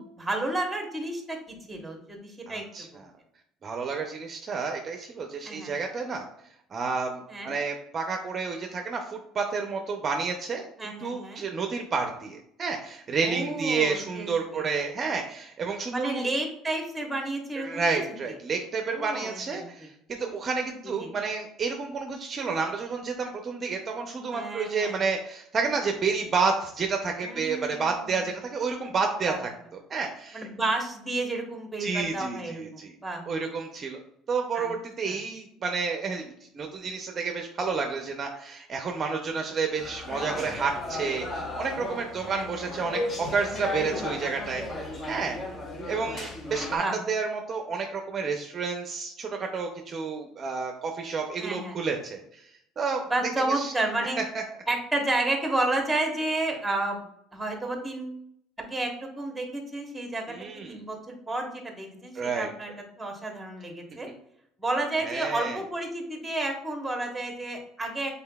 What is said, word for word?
ভালো লাগার জিনিসটা কি ছিল? যদি সেটা একটু আচ্ছা। বলতেন। ভালো লাগার জিনিসটা এটাই ছিল যে হ্যাঁ, সেই হ্যাঁ। জায়গাটায় না আ হ্যাঁ। মানে পাকা করে ওই যে থাকে না ফুটপাতের মতো বানিয়েছে হ্যাঁ, কিন্তু হ্যাঁ, হ্যাঁ। সে নদীর পাড় দিয়ে। হ্যাঁ? ও রেলিং দিয়ে সুন্দর ইন্টারেস্টিং। করে, হ্যাঁ? এবং মানে সুন্দরবন লেক টাইপস এর বানিয়েছে এরকম রাইট, কিছু কি? রাইট। লেক টাইপের ও বানিয়েছে। ইন্টারেস্টিং। কিন্তু ওখানে জি, কিন্তু জি, জি। মানে এরকম কোন কিছু ছিল না। আমরা যখন যেতাম প্রথম দিকে তখন শুধুমাত্র হ্যাঁ, ওই যে হ্যাঁ। মানে থাকে না যে বেড়ি বাঁধ যেটা থাকে বে হুম, মানে হুম, বাঁধ দেয়া হুম। যেটা থাকে ঐরকম বাঁধ দেয়া অবশ্যই। থাকতো। হ্যাঁ? মানে বাঁশ দিয়ে যেরকম জি, বেড়িবাঁধ জি, দেওয়া হয় জি, এরকম। জি। বাহ! ঐরকম ছিল। তো পরবর্তীতে আচ্ছা। এই মানে নতুন জিনিসটা দেখে বেশ ভালো লাগলো যে না এখন মানুষজন আসলে বেশ মজা করে হাঁটছে। অনেক রকমের দোকান হ্যাঁ। বসেছে, অনেক হকার্স রা বেড়েছে ওই জায়গাটায়। হ্যাঁ? এবং বেশ বাহ! আড্ডা দেওয়ার মতো অনেক রকমের রেস্টুরেন্টস, ছোটখাটো কিছু আ কফি শপ হ্যাঁ, এগুলোও হ্যাঁ। খুলেছে। তো বাহ! দেখে বেশ চমৎকার। মানে একটা জায়গাকে বলা যায় যে আ হয়তোবা তিন আগে একরকম দেখেছেন সেই জায়গাটাকে হুম। তিন বছর পর যেটা দেখছেন সেটা রাইট, আপনার রাইট। কাছে অসাধারণ লেগেছে। বলা যায় যে অল্প হ্যাঁ। পরিচিতিতে এখন বলা যায় যে আগে এক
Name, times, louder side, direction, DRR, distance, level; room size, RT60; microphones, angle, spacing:
voice 1, 0.0-3.0 5.4-5.8 7.3-7.5 10.8-11.4 13.2-14.7 15.9-17.8 18.9-19.9 21.0-21.1 24.3-25.0 27.2-28.3 29.3-29.4 30.3-33.2 34.5-34.7 35.0-35.2 42.2-42.7 46.8-47.0 51.4-51.8 53.1-54.2 54.7-57.0 57.3-58.2 58.6-60.3 60.7-62.7 63.0-64.1 64.6-68.2, right 2 dB, 5° right, 2 dB, 1.1 m, -31 dB
voice 2, 2.5-3.1 3.6-6.3 6.7-16.2 17.6-29.5 29.9-30.5 31.8-33.0 33.3-34.0 34.3-44.6 45.1-45.4 45.9-53.0 53.5-53.7 54.3-54.4 60.3-60.8 62.2-62.5 65.0-65.6, right 4 dB, 35° right, 3 dB, 0.5 m, -30 dB
sound 1, 39.8-46.8, left 2 dB, 30° left, 1.0 m, -35 dB
5.4 x 3.9 x 2.3 m, 0.73 s
supercardioid pair, 110°, 0 cm